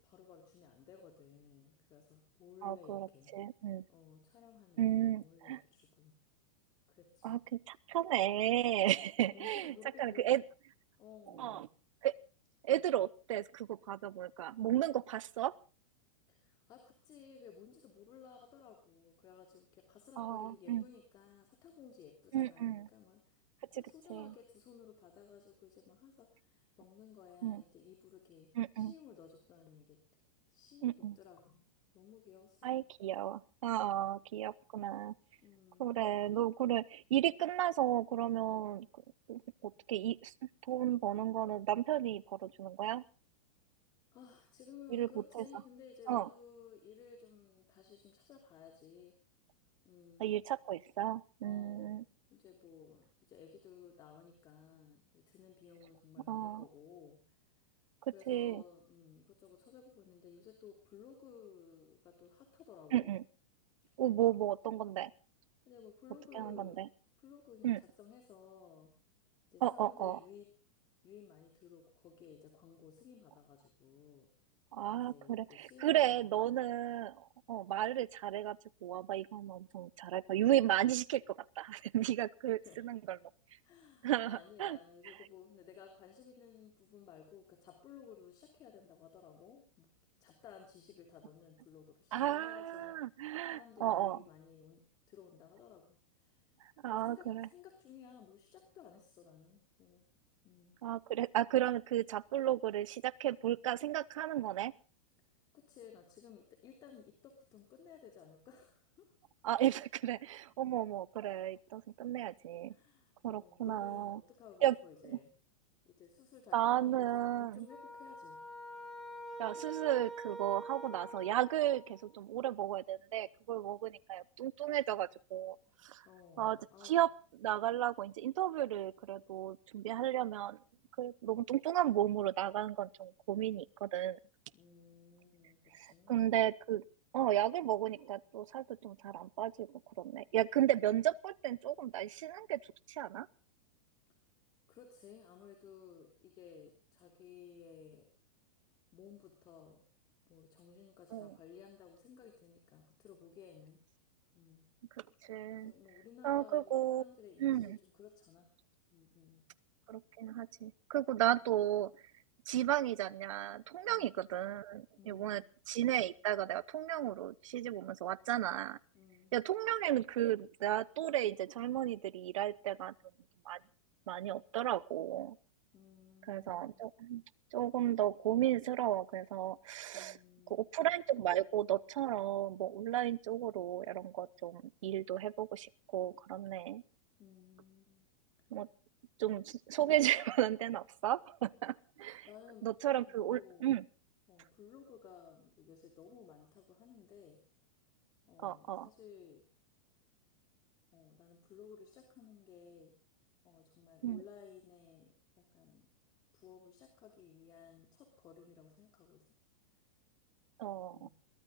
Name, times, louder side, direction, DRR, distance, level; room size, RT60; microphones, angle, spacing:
voice 1, 0.0-3.4 3.9-6.2 6.9-7.4 9.2-10.3 11.0-11.7 16.3-23.4 23.7-30.0 30.5-31.7 31.9-32.8 35.4-35.9 44.1-49.2 49.8-50.4 51.4-57.2 58.1-63.1 65.7-66.8 67.2-68.9 69.5-70.5 71.0-74.3 74.9-76.3 82.6-82.8 83.6-89.9 90.2-94.8 95.1-96.5 96.9-100.0 100.4-100.8 105.5-109.1 112.7-115.3 115.8-118.4 126.0-127.0 134.5-136.2 144.7-148.1 148.9-149.8 150.3-153.8 154.3-154.7 155.6-158.5 158.9-159.5 163.9-164.1 165.0-165.4 168.9-169.3 175.7-176.8 179.9-180.7 187.2-188.0 192.3-192.7 193.1-193.7 194.3-197.4 198.3-199.5 200.9-202.9 203.4-205.9 206.3-209.2 210.9-211.1, left 8 dB, 25° left, 4 dB, 2.9 m, -57 dB
voice 2, 2.6-3.1 3.3-3.8 4.8-5.6 7.2-10.4 11.3-11.7 12.0-12.1 12.6-15.5 20.2-20.8 22.3-22.9 23.7-23.8 24.1-24.3 27.4-27.6 28.6-28.9 30.8-31.2 32.6-35.1 35.8-38.9 39.3-40.3 40.7-43.0 44.9-45.4 46.1-46.3 50.2-52.0 56.3-56.6 58.3-58.6 62.9-63.2 64.0-65.1 66.3-66.9 67.6-67.8 69.6-70.2 74.7-83.2 84.0-84.8 92.1-94.2 96.8-97.5 100.8-104.7 109.4-112.7 113.2-114.2 114.6-114.7 115.1-115.2 116.5-117.7 119.4-125.6 125.8-126.0 126.4-126.6 126.8-127.1 127.4-130.6 131.0-134.2 136.1-136.8 137.1-142.6 142.9-143.3 151.1-151.3 155.3-155.7 156.2-157.0 157.4-157.8 159.9-161.9 162.5-168.8 169.3-172.9 173.4-173.6 174.1-175.4 176.2-177.2 177.5-180.2 180.5-186.8 188.5-188.7 189.2-192.3 192.6-193.8 198.4-198.9 204.0-204.2 210.6-211.1, right 13 dB, 70° right, 21 dB, 0.9 m, -34 dB
sound 1, 117.7-122.1, right 1 dB, ahead, 2.7 m, -46 dB
22.5 x 16.0 x 3.9 m, 0.37 s
supercardioid pair, 165°, 17 cm